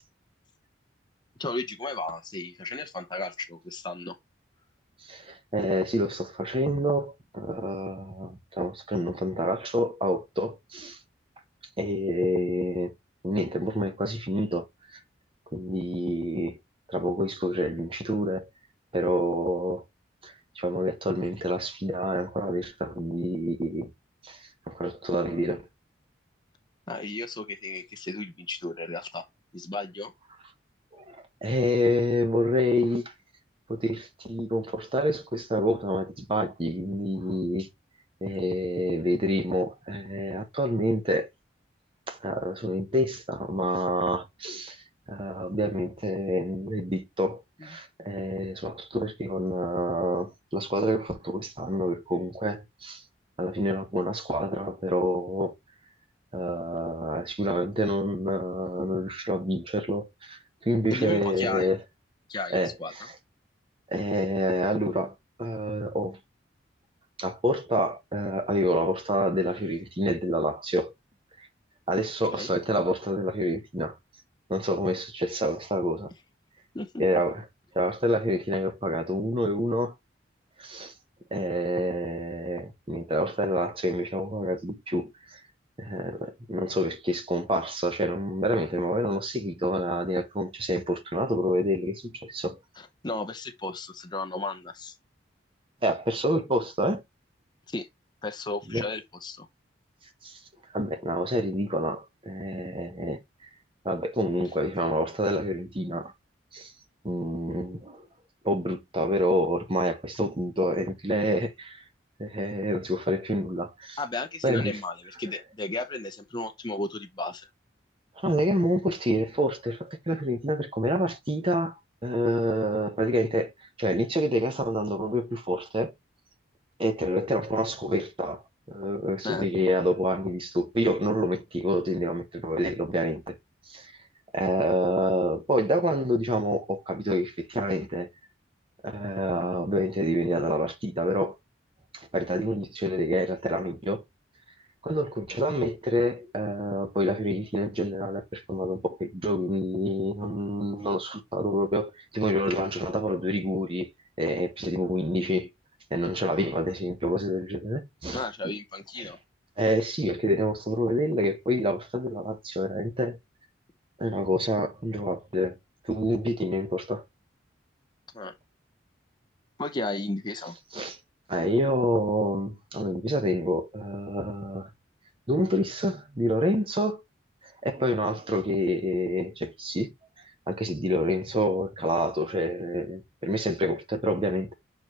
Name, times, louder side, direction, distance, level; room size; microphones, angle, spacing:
voice 1, 1.4-4.1 26.9-29.3 29.5-30.1 47.6-47.7 60.9-61.7 62.3-62.9 72.3-72.5 76.7-77.0 92.8-94.9 97.7-97.9 98.2-99.5 114.0-117.5 129.2-129.4 158.1-159.2 168.1-168.3 169.6-170.5, left 2 dB, 25° left, 0.8 m, -34 dB
voice 2, 5.0-11.0 11.8-12.9 13.2-14.7 14.9-15.0 15.5-16.6 16.9-18.5 18.9-19.8 20.2-23.9 24.2-25.6 31.0-33.1 33.7-37.7 38.2-41.3 42.1-44.8 45.1-53.0 53.4-55.5 56.3-61.8 62.5-63.0 63.9-65.1 65.4-66.2 67.2-70.9 71.4-71.5 71.9-74.0 74.5-76.1 77.0-77.4 77.7-79.9 80.6-80.9 81.3-85.4 85.8-92.6 95.8-97.0 98.7-98.9 100.2-100.4 100.7-103.2 103.8-106.1 106.5-106.7 107.0-108.1 108.4-111.8 112.2-114.0 114.4-114.8 118.2-123.5 123.8-125.9 126.8-128.4 128.7-133.3 133.7-133.9 134.3-138.1 138.8-141.4 141.9-144.0 144.8-153.9 154.2-155.5 155.9-158.2 159.0-159.1 159.6-163.2 164.0-165.6 165.8-167.0 170.7-171.0 171.3-174.7 175.3-177.0 177.6-179.9 180.5-184.5, equal, 30° right, 1.0 m, -28 dB
6.7 x 4.6 x 3.0 m
head